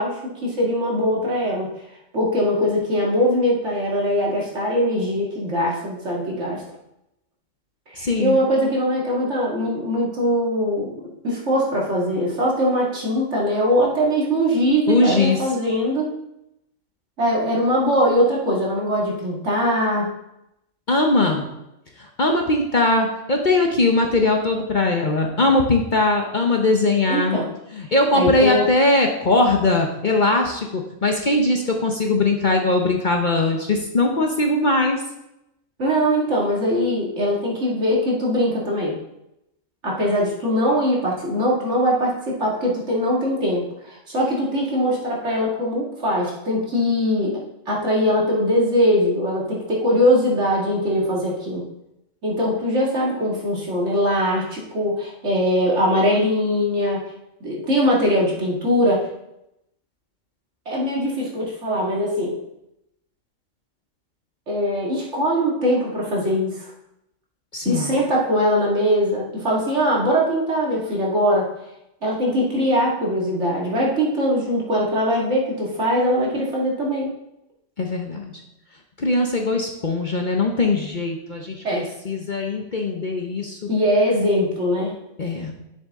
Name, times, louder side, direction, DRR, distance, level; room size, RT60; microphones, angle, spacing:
voice 1, 0.0-1.7 2.1-6.6 7.9-10.9 11.2-16.1 17.2-20.1 27.1-27.5 28.1-28.6 35.8-39.0 39.8-47.4 47.7-51.6 52.2-57.0 57.4-59.0 60.7-62.3 64.5-66.7 67.6-71.5 72.0-77.1 81.6-81.9 83.7-84.9, equal, 60° right, -4 dB, 2.5 m, -21 dB
voice 2, 8.0-8.4 14.9-15.4 20.9-21.5 22.0-27.4 27.7-35.0 67.5-67.9 77.8-78.3 79.0-83.7 85.2-85.5, left 2 dB, 40° left, 2 dB, 0.9 m, -20 dB
9.9 x 7.2 x 3.7 m, 0.85 s
omnidirectional pair, 1.4 m